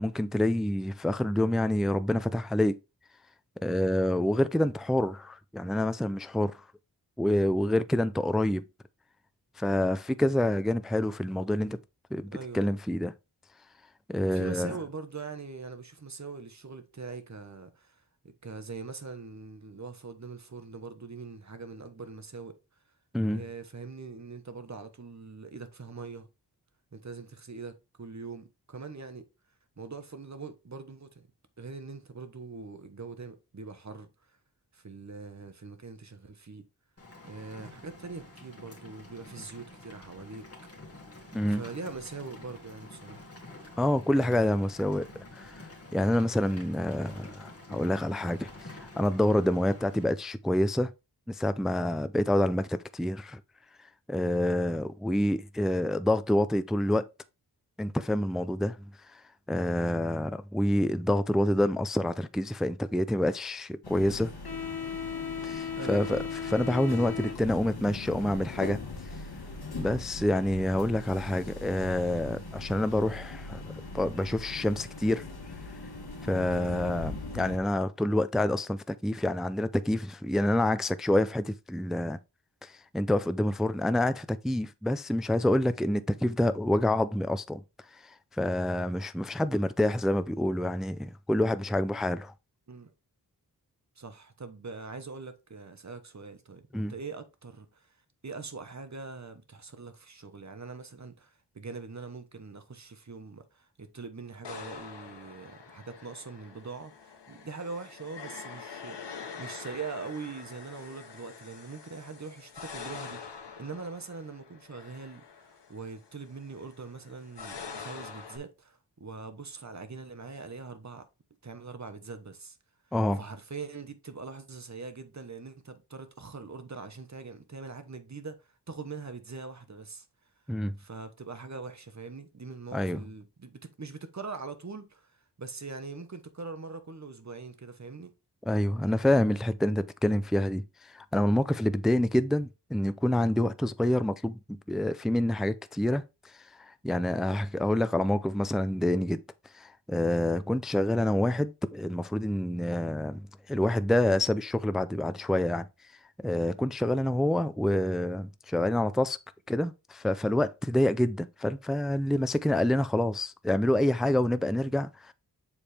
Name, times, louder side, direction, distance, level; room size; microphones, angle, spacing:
voice 1, 0.0-2.8 3.6-6.6 7.2-8.6 9.6-11.8 12.1-13.1 14.1-14.7 23.1-23.4 41.3-41.6 43.8-45.1 45.3-45.6 45.9-50.9 51.3-53.4 54.1-57.1 57.8-59.2 59.5-64.3 65.4-68.8 69.7-73.6 73.9-75.2 76.2-82.2 82.6-87.6 88.0-92.3 96.7-96.9 122.9-123.2 130.5-130.8 132.7-133.0 138.5-146.0 146.6-149.2 149.5-155.7 156.2-159.2 159.5-165.1, left 1 dB, ahead, 0.3 m, -27 dB
voice 2, 12.3-12.8 14.3-22.5 23.3-26.3 26.9-29.3 29.8-31.3 31.6-34.4 34.7-36.6 37.2-40.5 41.5-43.3 65.8-66.3 92.7-92.9 94.0-98.0 98.2-121.1 121.4-122.6 123.1-130.1 130.5-138.1, right 4 dB, 40° right, 1.1 m, -42 dB
Rain, 37.0-50.0, left 2 dB, 35° left, 2.1 m, -48 dB
sound 1, 63.8-77.6, left 4 dB, 60° left, 1.4 m, -39 dB
sound 2, 104.4-118.4, left 6 dB, 85° left, 1.1 m, -45 dB
7.2 x 4.3 x 3.4 m
wide cardioid pair, 65°, 41 cm